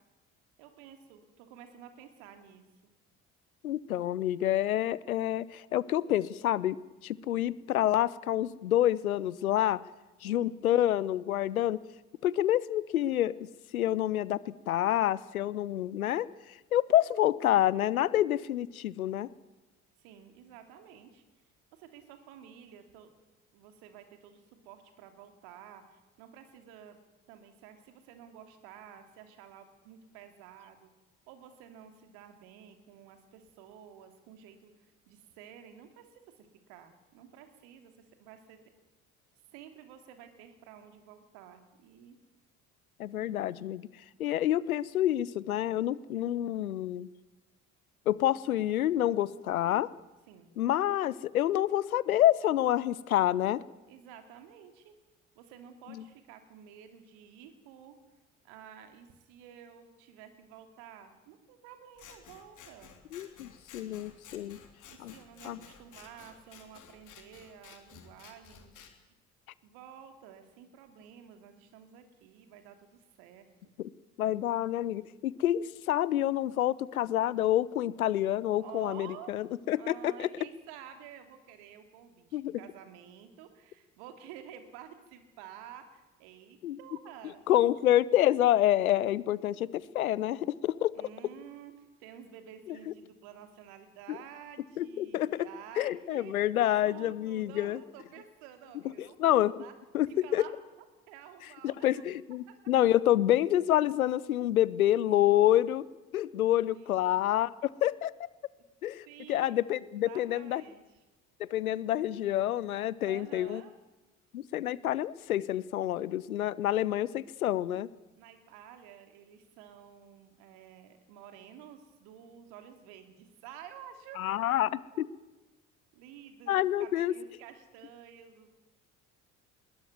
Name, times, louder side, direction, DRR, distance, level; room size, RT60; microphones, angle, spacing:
voice 1, 0.6-2.7 10.2-10.5 20.0-21.2 21.7-23.1 23.5-27.0 27.3-30.9 31.3-38.7 39.5-42.2 50.3-50.5 53.9-54.9 55.3-58.0 58.4-62.9 64.5-64.6 64.9-68.7 69.6-73.7 78.6-79.3 79.7-87.9 90.9-96.3 96.8-99.7 100.0-100.5 101.1-101.9 102.5-102.6 106.7-107.2 109.1-111.0 113.0-113.7 118.2-124.3 124.9-125.1 125.9-128.5, right 9 dB, 60° right, 7 dB, 3.0 m, -51 dB
voice 2, 3.6-9.8 10.2-11.8 12.2-19.3 43.0-43.9 44.2-47.1 48.1-49.9 50.6-53.6 55.9-56.0 63.1-64.6 65.0-65.1 65.4-65.6 73.8-73.9 74.2-80.3 82.3-82.6 86.6-86.8 87.5-90.9 92.7-92.9 94.1-94.2 94.8-95.5 95.8-97.8 99.0-99.5 99.9-100.4 101.6-105.8 106.1-107.5 107.8-108.1 108.8-110.6 111.4-113.6 114.3-117.9 124.2-124.7 125.0-125.1 126.5-127.1, left 13 dB, 75° left, 21 dB, 0.8 m, -28 dB
Scissors, 62.0-68.9, left 7 dB, 45° left, 3.3 m, -54 dB
21.0 x 18.0 x 9.4 m, 1.1 s
figure-of-eight pair, 55°, 43 cm